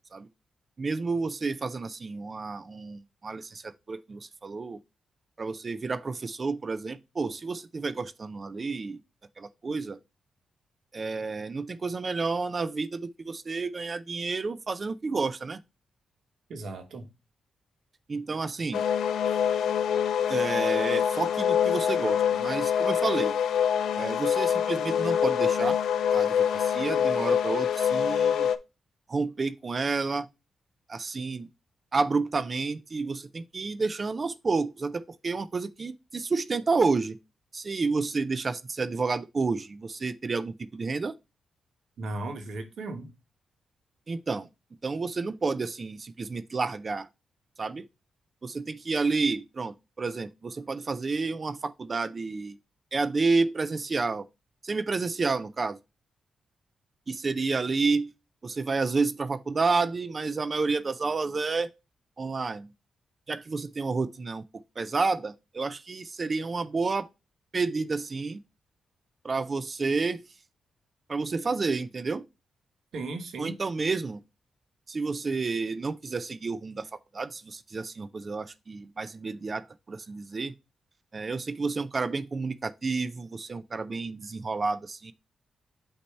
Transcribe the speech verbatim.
sabe? Mesmo você fazendo assim uma, um, uma licenciatura que você falou, para você virar professor, por exemplo, pô, se você estiver gostando ali daquela coisa, é, não tem coisa melhor na vida do que você ganhar dinheiro fazendo o que gosta, né? Exato. Então, assim, é, foque no que você gosta. Mas, como eu falei, é, você simplesmente não pode deixar a advocacia de uma hora para outra, sim, romper com ela, assim, abruptamente. Você tem que ir deixando aos poucos, até porque é uma coisa que te sustenta hoje. Se você deixasse de ser advogado hoje, você teria algum tipo de renda? Não, de jeito nenhum. Então, então você não pode, assim, simplesmente largar, sabe? Você tem que ir ali, pronto, por exemplo, você pode fazer uma faculdade E A D presencial, semipresencial, no caso, que seria ali, você vai às vezes para a faculdade, mas a maioria das aulas é online. Já que você tem uma rotina um pouco pesada, eu acho que seria uma boa pedida, assim, para você, para você fazer, entendeu? Sim, sim. Ou então mesmo, se você não quiser seguir o rumo da faculdade, se você quiser, assim, uma coisa, eu acho que mais imediata, por assim dizer, é, eu sei que você é um cara bem comunicativo, você é um cara bem desenrolado, assim,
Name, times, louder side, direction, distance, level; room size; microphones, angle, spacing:
voice 1, 0.8-4.8 5.4-9.0 9.4-10.0 10.9-15.6 18.1-18.8 20.3-23.4 24.0-25.8 26.1-28.5 29.1-30.3 30.9-31.5 31.9-37.2 37.5-41.1 44.1-44.5 44.8-47.1 47.6-47.8 48.4-52.6 52.9-54.3 54.6-55.8 57.1-58.1 58.4-61.7 62.2-62.7 63.3-64.4 64.8-67.1 67.5-68.4 69.2-70.3 71.1-72.2 73.4-74.2 74.9-80.5 81.1-85.1, right 4 dB, 35° right, 0.5 m, -30 dB
voice 2, 16.5-17.1 42.0-43.1 72.9-73.6, right 2 dB, 70° right, 1.2 m, -36 dB
sound 1, 18.7-28.6, left 8 dB, 85° left, 0.4 m, -25 dB
8.4 x 2.9 x 4.4 m
cardioid pair, 105°, 0 cm